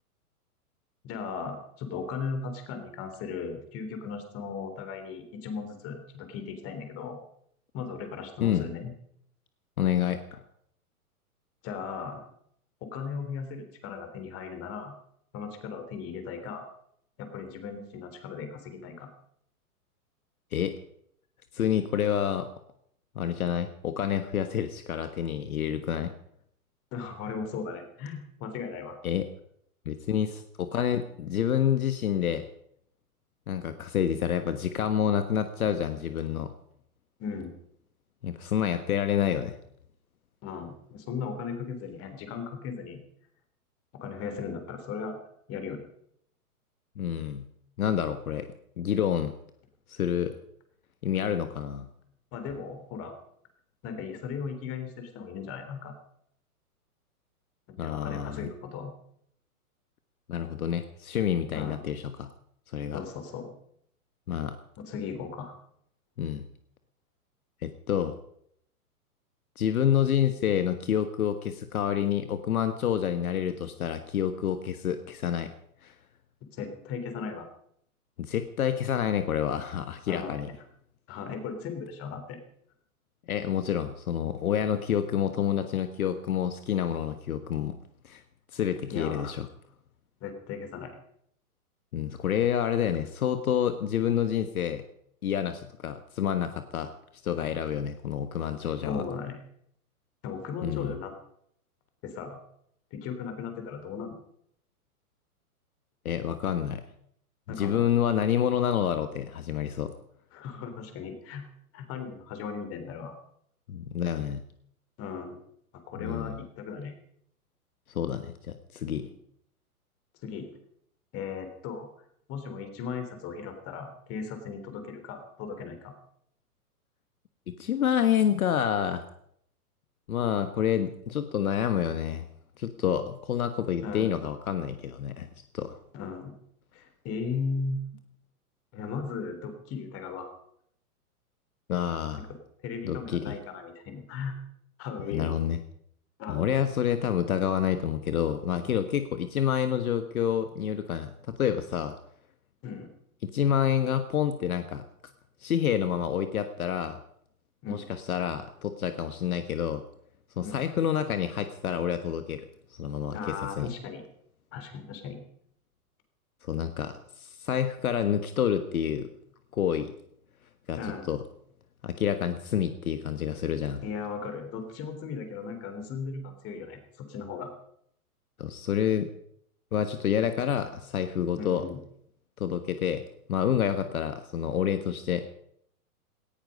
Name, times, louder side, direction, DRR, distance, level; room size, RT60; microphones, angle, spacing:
voice 1, 1.0-7.2 7.7-8.9 11.6-12.2 12.8-14.9 15.3-16.7 17.2-19.1 26.9-29.0 37.2-37.5 40.4-43.0 43.9-45.2 45.5-45.8 52.3-53.2 53.8-55.9 57.7-58.9 61.5-61.8 62.9-63.5 64.8-65.5 76.4-77.5 80.1-80.3 81.1-82.4 88.9-89.3 90.2-90.9 98.8-99.4 100.2-101.1 102.0-102.4 102.9-104.2 107.5-107.8 110.3-111.4 111.7-113.2 115.0-115.4 115.9-116.9 119.0-119.1 120.2-120.5 121.1-121.9 122.3-125.9 133.8-134.2 135.9-136.4 136.7-137.8 138.7-140.3 142.6-144.3 144.8-145.3 146.2-146.5 152.6-152.9 157.6-157.9 160.4-160.6 163.1-164.0 164.5-165.2 170.8-171.1 173.8-177.5 181.3-181.8, left 5 dB, 30° left, 8 dB, 3.5 m, -37 dB
voice 2, 9.8-10.4 20.5-20.8 21.5-22.5 23.1-26.1 29.0-29.3 29.8-32.4 33.5-36.5 38.2-39.6 47.0-47.5 47.8-48.5 48.8-49.3 49.9-50.3 51.0-51.9 57.8-58.5 60.3-62.3 62.7-63.0 64.3-64.6 66.2-66.5 67.6-68.2 69.6-75.5 75.8-75.9 78.2-80.5 83.3-87.8 88.0-88.2 88.5-89.5 91.9-94.8 95.2-96.9 97.2-99.0 100.6-100.9 106.0-106.8 107.5-109.9 113.7-114.4 116.0-116.4 117.9-119.1 127.5-129.0 130.1-132.3 132.6-135.3 135.5-135.8 141.7-142.2 142.8-143.4 145.1-145.6 146.3-152.0 153.2-154.8 155.4-157.0 157.7-159.8 160.4-162.5 162.8-163.7 166.4-169.1 169.5-169.9 170.7-171.2 171.8-173.8 178.4-179.1 179.7-181.6 182.4-183.0 183.3-185.2, left 9 dB, 70° left, 9 dB, 1.4 m, -28 dB
18.0 x 15.0 x 5.3 m, 0.69 s
hypercardioid pair, 125°, 45 cm